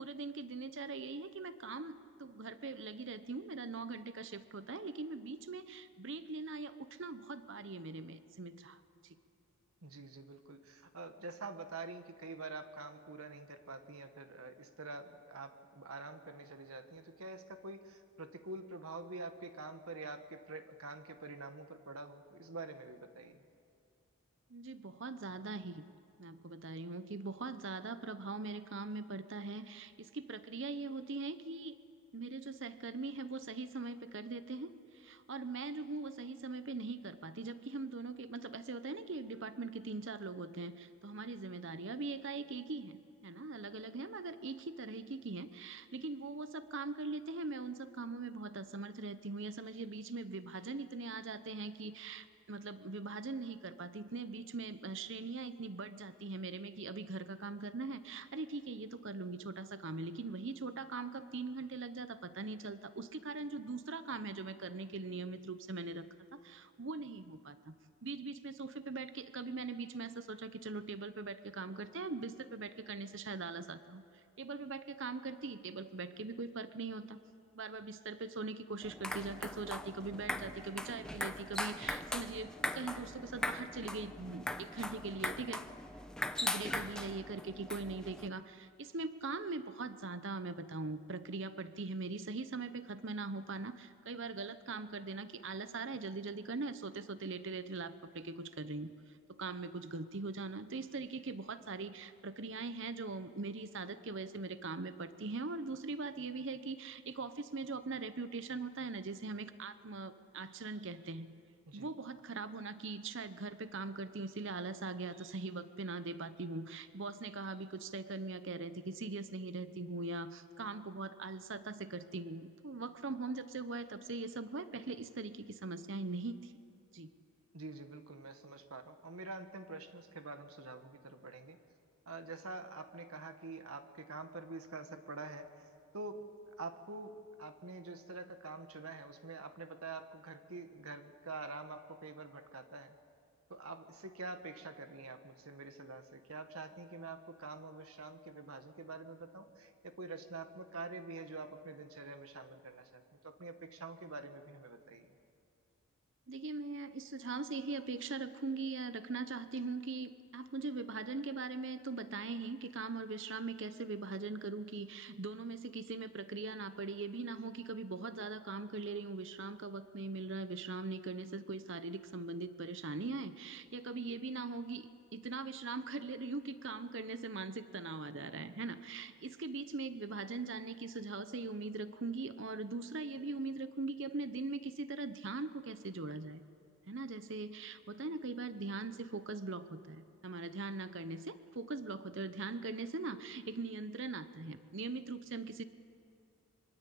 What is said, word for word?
पूरे दिन की दिनचर्या यही है कि मैं काम तो घर पे लगी रहती हूँ, मेरा नौ घंटे का शिफ्ट होता है, लेकिन मैं बीच में ब्रेक लेना या उठना बहुत बार ये मेरे में सीमित रहा। जी। जी, जी, बिल्कुल। अ, जैसा आप बता रही हैं कि कई बार आप काम पूरा नहीं कर पाती या फिर अ, इस तरह आप आराम करने चली जाती हैं, तो क्या इसका कोई प्रतिकूल प्रभाव भी आपके काम पर या आपके प्र काम के परिणामों पर पड़ा हो? तो इस बारे में भी बताइए। जी, बहुत ज़्यादा ही। मैं आपको बता रही हूँ कि बहुत ज़्यादा प्रभाव मेरे काम में पड़ता है। इसकी प्रक्रिया ये होती है कि मेरे जो सहकर्मी हैं, वो सही समय पे कर देते हैं और मैं जो हूँ, वो सही समय पे नहीं कर पाती। जबकि हम दोनों के मतलब ऐसे होता है ना कि एक डिपार्टमेंट के तीन चार लोग होते हैं, तो हमारी ज़िम्मेदारियाँ भी एकाएक एक ही हैं, है ना? अलग-अलग हैं मगर एक ही तरह की की हैं। लेकिन वो, वो सब काम कर लेते हैं, मैं उन सब कामों में बहुत असमर्थ रहती हूँ या समझिए बीच में विभाजन इतने आ जाते हैं कि मतलब विभाजन नहीं कर पाती, इतने बीच में अ, श्रेणियाँ इतनी बढ़ जाती हैं मेरे में कि अभी घर का काम करना है, अरे ठीक है ये तो कर लूँगी छोटा-सा काम है, लेकिन वही छोटा काम कब तीन घंटे लग जाता पता नहीं चलता। उसके कारण जो दूसरा काम है जो मैं करने के लिए नियमित रूप से मैंने रखा था, वो नहीं हो पाता। बीच-बीच में सोफ़े पे बैठ के कभी मैंने बीच में ऐसा सोचा कि चलो टेबल पे बैठ के काम करते हैं, बिस्तर पे बैठ के करने से शायद आलस आता हो। टेबल पे बैठ के काम करती, टेबल पे बैठ के भी कोई फ़र्क नहीं होता। बार-बार बिस्तर पे सोने की कोशिश करती, जाके सो जाती, कभी बैठ जाती, कभी चाय पी लेती, कभी समझिए कहीं दोस्तों के साथ बाहर चली गई उम, एक घंटे के लिए, ठीक है? कि ब्रेक हो गई है ये करके कि कोई नहीं देखेगा। इसमें काम में बहुत ज़्यादा मैं बताऊँ प्रक्रिया पड़ती है मेरी, सही समय पे ख़त्म ना हो पाना, कई बार गलत काम कर देना कि आलस आ रहा है, जल्दी-जल्दी करना है, सोते-सोते, लेटे-लेटे लैपटॉप लेके कुछ कर रही हूँ, तो काम में कुछ गलती हो जाना। तो इस तरीके की बहुत सारी प्रक्रियाएँ हैं जो मेरी इस आदत की वज़ह से मेरे काम में पड़ती हैं और दूसरी बात ये भी है कि एक ऑफ़िस में जो अपना रेप्यूटेशन होता है ना, जिसे हम एक आत्म आचरण कहते हैं, वो जी। बहुत खराब होना कि शायद घर पे काम करती हूँ इसीलिए आलस आ गया तो सही वक़्त पे ना दे पाती हूँ। बॉस ने कहा अभी कुछ सहकर्मियाँ कह रहे थे कि सीरियस नहीं रहती हूँ या काम को बहुत आलसता से करती हूँ। तो वर्क फ्रॉम होम जब से हुआ है तब से ये सब हुआ है, पहले इस तरीके की समस्याएँ नहीं थी। जी। जी, जी, बिल्कुल, मैं समझ पा रहा हूँ और मेरा अंतिम प्रश्न उसके बाद हम सुझावों की तरफ बढ़ेंगे। अ, जैसा आपने कहा कि आपके काम पर भी इसका असर पड़ा है, तो आपको आपने जो इस तरह का काम चुना है, उसमें आपने बताया आपको घर की घर का आराम आपको कई बार भटकाता है। तो आप इससे क्या अपेक्षा कर रही हैं आप मुझसे, मेरी सलाह से? क्या आप चाहती हैं कि मैं आपको काम और विश्राम के विभाजन के बारे में बताऊँ या कोई रचनात्मक कार्य भी है जो आप अपने दिनचर्या में शामिल करना चाहती हैं? तो अपनी अपेक्षाओं के बारे में भी हमें बताइए। देखिए, मैं इस सुझाव से यही अपेक्षा रखूँगी या रखना चाहती हूँ कि आप मुझे विभाजन के बारे में तो बताएँ ही कि काम और विश्राम में कैसे विभाजन करूँ कि दोनों में से किसी में प्रक्रिया ना पड़े। ये भी ना हो कि कभी बहुत ज़्यादा काम कर ले रही हूँ, विश्राम का वक़्त नहीं मिल रहा है, विश्राम नहीं करने से कोई शारीरिक संबंधित परेशानी आए या कभी ये भी ना हो कि इतना विश्राम कर ले रही हूँ कि काम करने से मानसिक तनाव आ जा रहा है, है ना? इसके बीच में एक विभाजन जानने की सुझाव से ये उम्मीद रखूँगी और दूसरा ये भी उम्मीद रखूँगी कि अपने दिन में किसी तरह ध्यान को कैसे जोड़ा जाए, है ना? जैसे होता है ना कई बार ध्यान से फ़ोकस ब्लॉक होता है, हमारा ध्यान ना करने से फ़ोकस ब्लॉक होता है और ध्यान करने से ना एक नियंत्रण आता है। नियमित रूप से हम किसी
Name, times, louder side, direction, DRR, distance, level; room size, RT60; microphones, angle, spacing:
voice 1, 0.0-9.1 24.5-25.8 26.2-31.7 32.1-34.7 34.9-67.8 68.0-74.0 74.4-77.2 77.5-85.6 86.4-98.9 99.3-111.3 111.7-126.5 126.9-127.1 156.3-186.4 186.9-195.6, right 3 dB, 60° right, 12 dB, 0.9 m, -41 dB
voice 2, 9.8-23.4 86.8-86.9 111.7-111.9 127.5-131.6 132.1-135.5 135.9-136.3 136.6-137.1 137.4-143.0 143.5-155.1, right 3 dB, 85° right, 9 dB, 1.6 m, -46 dB
sound 1, 78.8-88.3, left 1 dB, 5° left, 0.8 m, -40 dB
25.0 x 24.5 x 8.6 m, 2.3 s
head